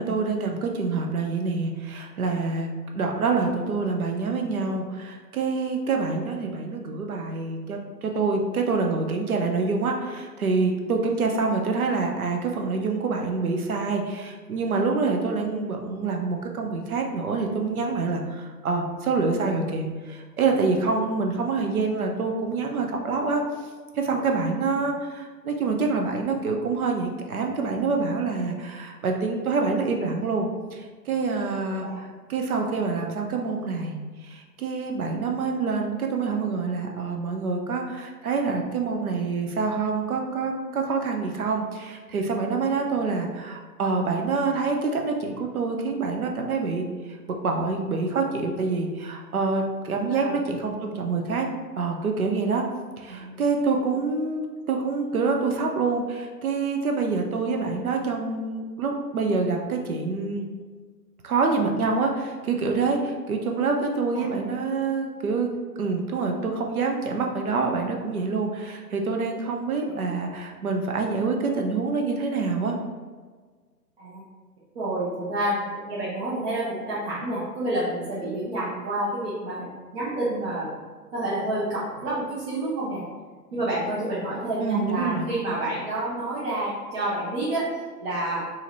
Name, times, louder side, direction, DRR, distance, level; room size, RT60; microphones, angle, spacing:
voice 1, 0.0-23.4 23.9-46.9 47.3-51.5 51.8-52.6 53.0-60.5 61.2-65.5 65.8-72.8 84.6-85.3, right 4 dB, 60° right, 2 dB, 0.8 m, -26 dB
voice 2, 74.7-80.8 81.1-83.0 83.5-87.7 88.0-88.5, right 1 dB, 35° right, -9 dB, 1.0 m, -29 dB
4.7 x 2.9 x 3.1 m, 1.5 s
figure-of-eight pair, 135°, 50 cm